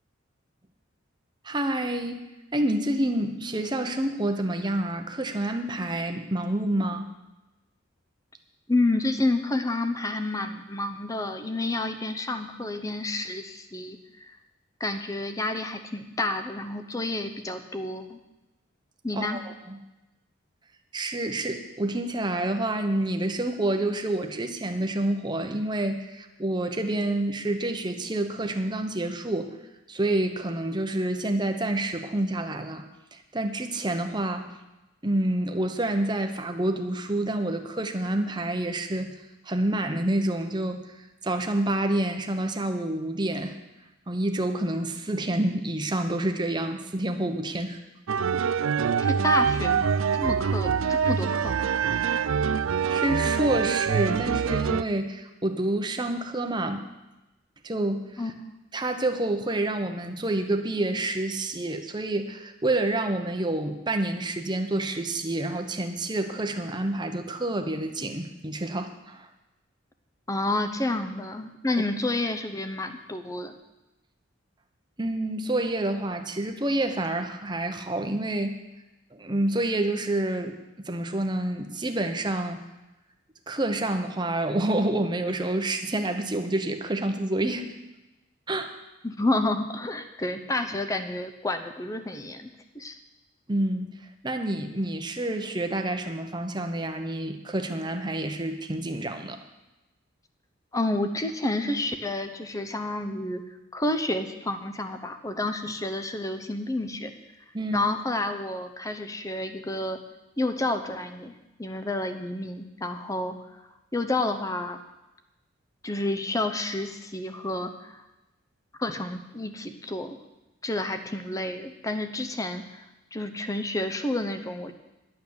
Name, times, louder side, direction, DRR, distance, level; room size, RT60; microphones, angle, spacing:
voice 1, 1.4-2.2 2.5-7.1 19.1-19.8 20.9-29.5 29.9-32.8 33.1-34.5 35.0-39.2 39.4-40.9 41.2-43.6 44.1-47.8 48.3-48.4 52.9-56.8 57.6-58.2 58.7-69.3 75.0-78.6 79.1-80.6 80.8-82.6 83.5-87.7 88.5-88.7 93.5-93.9 94.2-99.4 107.5-107.9, right 1 dB, 20° right, 6 dB, 0.9 m, -28 dB
voice 2, 8.7-14.4 14.8-18.2 19.0-19.4 49.0-51.7 58.2-58.6 70.3-73.5 89.0-92.5 92.7-93.0 100.7-103.4 103.7-107.1 107.7-110.0 110.4-113.3 113.9-114.8 115.8-118.0 118.8-120.2 120.6-122.8 123.1-124.7, left 2 dB, 15° left, 8 dB, 0.8 m, -30 dB
sound 1, 48.1-54.8, right 6 dB, 80° right, 0.4 m, -25 dB
11.0 x 8.6 x 7.0 m, 1.0 s
head